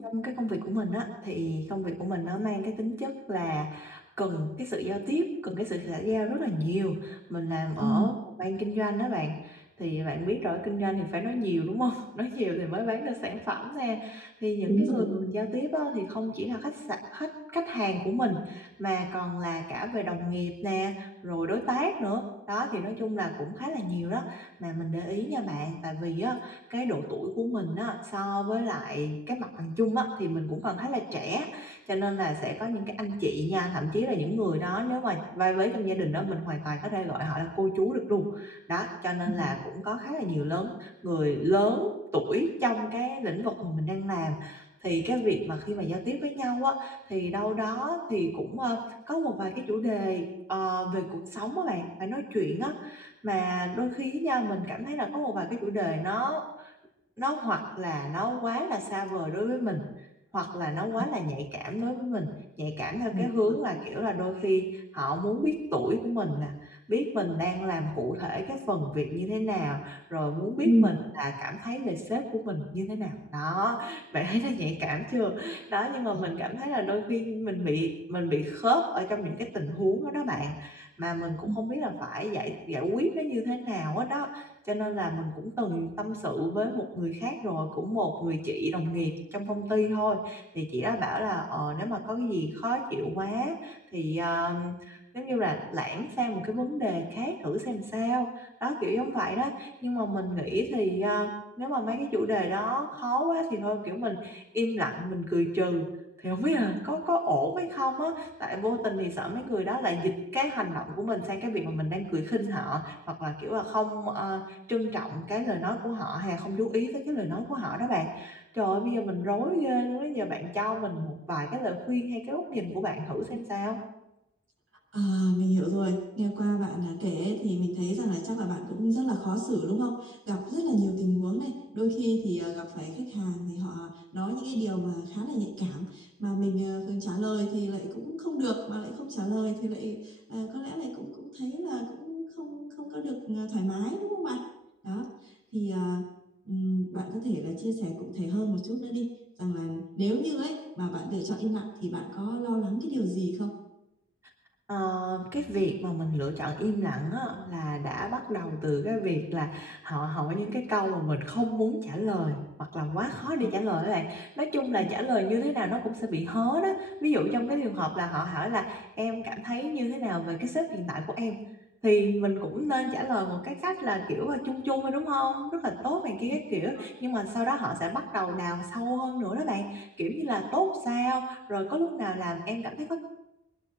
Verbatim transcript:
Trong cái công việc của mình á, thì công việc của mình nó mang cái tính chất là cần cái sự giao tiếp, cần cái sự xã giao rất là nhiều. Mình làm ở Ừm, phòng ban kinh doanh á bạn, thì bạn biết rồi, kinh doanh thì phải nói nhiều, đúng hông? Nói nhiều thì mới bán được sản phẩm nè. Thì những đúng cái người mà rồi. mình giao tiếp á, thì không chỉ là khách sạn khách khách hàng của mình, mà còn là cả về đồng nghiệp nè, rồi đối tác nữa. Đó, thì nói chung là cũng khá là nhiều đó. Mà mình để ý nha bạn, tại vì á, cái độ tuổi của mình á, so với lại cái mặt bằng chung á, thì mình cũng còn khá là trẻ, cho nên là sẽ có những cái anh chị nha, thậm chí là những người đó nếu mà vai vế trong gia đình đó, mình hoàn toàn có thể gọi họ là cô chú được luôn. Đó, cho nên là Ừm, cũng có khá là nhiều lớn người lớn tuổi trong cái lĩnh vực mà mình đang làm. Thì cái việc mà khi mà giao tiếp với nhau á, thì đâu đó thì cũng, ơ, có một vài cái chủ đề, ờ, về cuộc sống á bạn, phải nói chuyện á. Mà đôi khi á nha, mình cảm thấy là có một vài cái chủ đề nó nó hoặc là nó quá là xa vời đối với mình, hoặc là nó quá là nhạy cảm đối với mình. Nhạy cảm theo cái ừm, hướng là, kiểu là, đôi khi họ muốn biết tuổi của mình nè, biết mình đang làm cụ thể cái phần việc như thế nào, rồi muốn biết mình ừm, là cảm thấy về sếp của mình như thế nào. Đó, bạn thấy nó nhạy cảm chưa? Đó, nhưng mà mình cảm thấy là đôi khi mình bị mình bị khớp ở trong những cái tình huống đó đó bạn, mà mình cũng ừm, không biết là phải giải giải quyết nó như thế nào hết đó. Cho nên là mình cũng từng tâm sự với một người khác rồi, cũng một người chị đồng nghiệp trong công ty thôi, thì chị đó bảo là, ờ, nếu mà có cái gì khó chịu quá thì, ờ, giống như là, lãng sang một cái vấn đề khác thử xem sao. Đó, kiểu giống vậy đó. Nhưng mà mình nghĩ thì, ờ, nếu mà mấy cái chủ đề đó khó quá thì thôi, kiểu, mình im lặng, mình cười trừ, thì hổng biết là có có ổn hay không á? Tại vô tình thì sợ mấy người đó lại dịch cái hành động của mình sang cái việc mà mình đang cười khinh họ, hoặc là, kiểu là, không, ờ, trân trọng cái lời nói của họ hay là không chú ý tới cái lời nói của họ đó bạn. Trời ơi, bây giờ mình rối ghê luôn á, giờ bạn cho mình một vài cái lời khuyên hay cái góc nhìn của bạn thử xem sao? ờ, mình hiểu rồi. Nghe qua bạn, à, kể ấy thì mình thấy rằng là chắc là bạn cũng rất là khó xử, đúng không? Gặp rất là nhiều tình huống này, đôi khi thì, ờ, gặp phải khách hàng thì họ nói những cái điều mà khá là nhạy cảm, mà mình, ờ, trả lời thì lại cũng không được, mà lại không trả lời thì lại, ờ, có lẽ lại cũng cũng thấy là cũng không không có được, ờ, thoải mái, đúng không bạn? Đó, thì, à, ừm, bạn có thể là chia sẻ cụ thể hơn một chút nữa đi, rằng là nếu như ấy, mà bạn lựa chọn im lặng thì bạn có lo lắng cái điều gì không? Ờ, cái việc mà mình lựa chọn im lặng á, là đã bắt đầu từ cái việc là họ hỏi những cái câu mà mình không muốn trả lời, hoặc là quá khó để trả lời á bạn. Nói chung là Ừm, trả lời như thế nào nó cũng sẽ bị hớ đó. Ví dụ trong cái trường hợp là họ hỏi là "Em cảm thấy như thế nào về cái sếp hiện tại của em?" Thì mình cũng nên trả lời một cái cách là, kiểu, là chung chung thôi, đúng không? Rất là tốt này kia các kiểu, nhưng mà sau đó họ sẽ bắt đầu đào sâu hơn nữa đó bạn, kiểu như là "Tốt sao?" Rồi "Có lúc nào làm em cảm thấy khó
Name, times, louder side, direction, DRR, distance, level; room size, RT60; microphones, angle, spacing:
voice 1, 0.1-8.1 8.4-48.8 49.1-56.7 57.2-59.8 60.3-62.3 62.6-101.3 101.6-105.9 106.2-123.8 154.7-171.4 171.8-183.0, equal, 15° right, -2 dB, 3.3 m, -30 dB
voice 2, 7.8-8.1 14.7-15.0 39.2-39.5 63.1-63.5 70.6-70.9 76.1-76.3 81.4-81.5 124.9-144.4 144.8-145.1 145.5-146.1 146.5-149.1 149.4-153.6 163.4-163.5 164.8-164.9 176.8-176.9, right 1 dB, 70° right, 0 dB, 6.9 m, -30 dB
24.5 x 11.0 x 4.6 m, 0.86 s
head